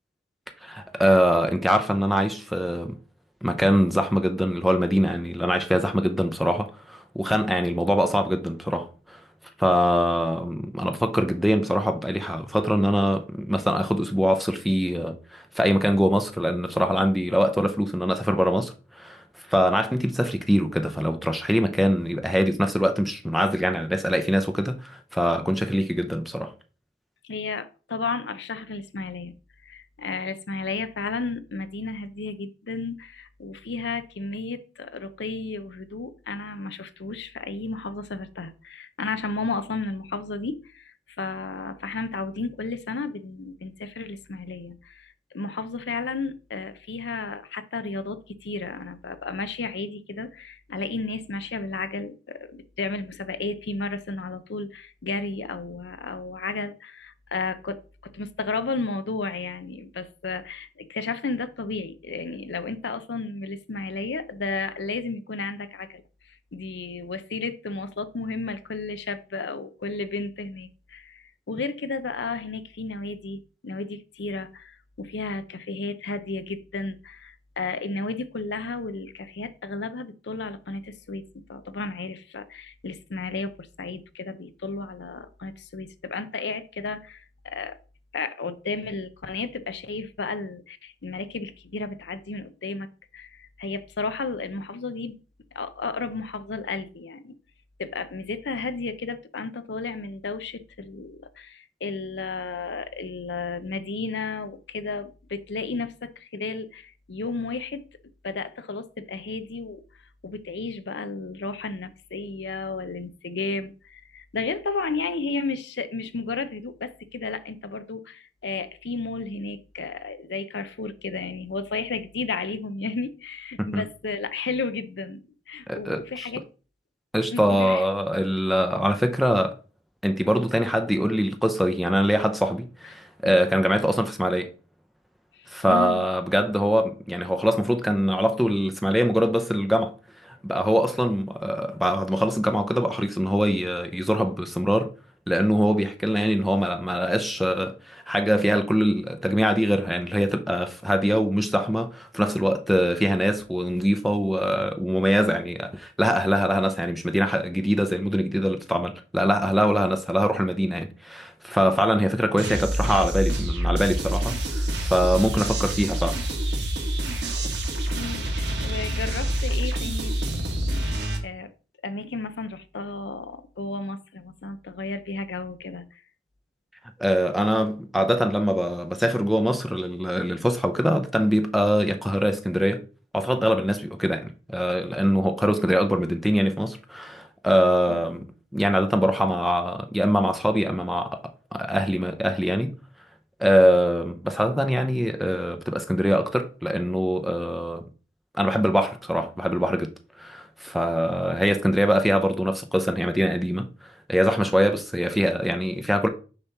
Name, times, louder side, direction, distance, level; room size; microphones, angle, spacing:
voice 1, 0.6-2.9 3.4-9.2 9.6-19.2 19.5-26.5 123.6-123.9 125.7-126.3 127.1-129.5 130.0-134.5 135.5-139.9 140.2-144.9 145.3-166.2 177.0-182.8 183.1-191.2 191.5-192.7 193.4-197.8 198.4-199.9 200.2-206.1, equal, ahead, 0.5 m, -23 dB
voice 2, 27.2-29.3 29.6-57.8 58.0-66.0 66.5-81.2 81.5-83.5 83.8-87.8 88.1-92.9 93.1-95.2 95.5-97.3 97.8-107.8 108.2-109.8 110.2-125.2 125.5-126.4 127.3-127.8 133.2-133.4 135.7-136.1 167.9-170.9 171.2-171.5 171.8-175.8 187.9-188.0, left 4 dB, 70° left, 0.6 m, -33 dB
sound 1, 162.4-171.2, right 1 dB, 70° right, 1.4 m, -27 dB
6.7 x 3.0 x 5.7 m
head